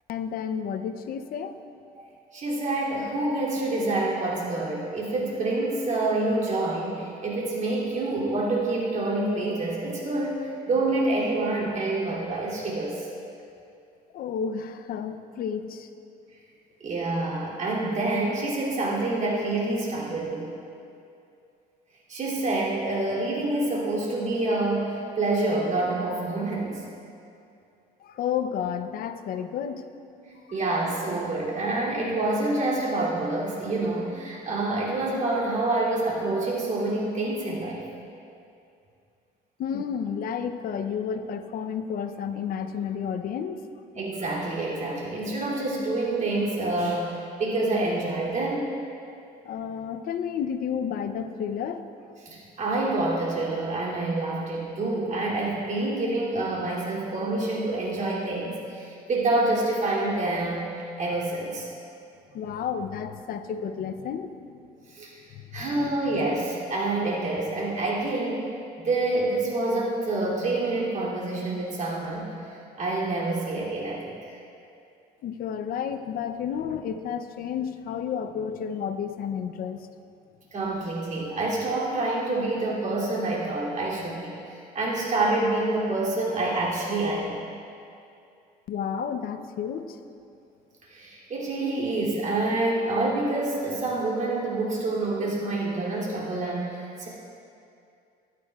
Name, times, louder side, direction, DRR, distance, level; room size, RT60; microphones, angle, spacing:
voice 1, 0.1-1.5 14.1-15.9 28.0-29.9 30.5-30.6 39.6-43.6 49.4-51.8 62.3-64.5 65.3-65.9 75.2-79.9 88.7-90.0, left 7 dB, 60° left, 9 dB, 0.6 m, -31 dB
voice 2, 2.3-13.1 16.8-20.5 22.1-26.8 30.2-37.8 43.9-48.7 52.2-60.7 61.0-61.7 64.9-65.1 65.5-68.5 68.8-74.4 80.5-87.4 90.9-97.1, right 2 dB, 45° right, -5 dB, 2.8 m, -27 dB
15.5 x 11.5 x 2.4 m, 2.6 s
cardioid pair, 110°, 17 cm